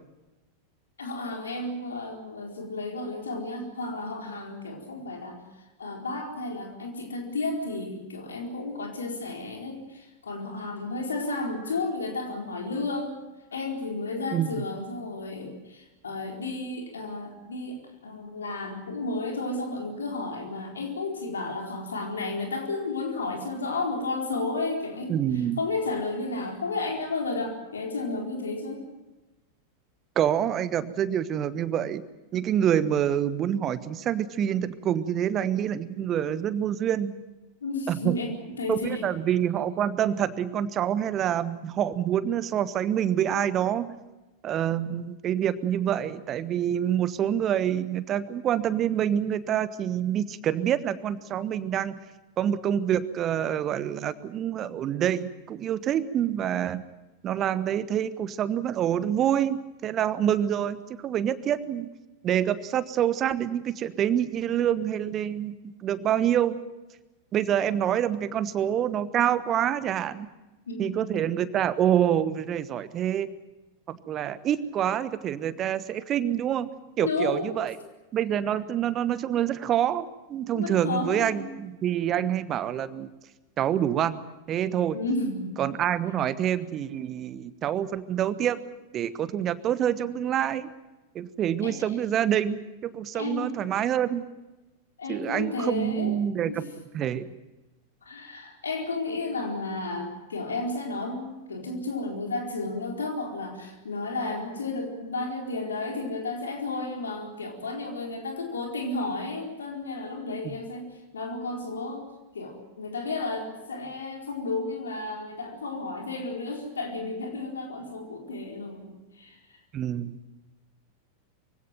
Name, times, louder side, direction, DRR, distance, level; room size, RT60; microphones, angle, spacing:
voice 1, 1.0-13.2 13.5-28.8 37.6-39.1 70.7-71.3 77.0-77.7 80.5-81.5 84.9-85.6 91.6-92.0 93.1-93.6 95.0-96.1 96.5-96.7 98.0-112.1 112.3-119.6, left 3 dB, 70° left, 2 dB, 4.3 m, -32 dB
voice 2, 25.1-25.6 30.2-32.0 32.3-37.1 37.9-38.2 38.7-43.9 44.4-52.0 52.4-56.8 57.2-61.9 62.2-66.6 67.3-70.3 70.8-73.3 73.9-76.7 77.0-77.7 78.1-83.1 83.6-84.2 84.5-84.9 85.6-88.6 88.9-90.7 91.1-94.2 95.1-96.6 96.9-97.3 119.7-120.1, right 10 dB, 30° right, 16 dB, 1.2 m, -26 dB
24.0 x 16.5 x 9.3 m, 1.1 s
figure-of-eight pair, 90°, 0 cm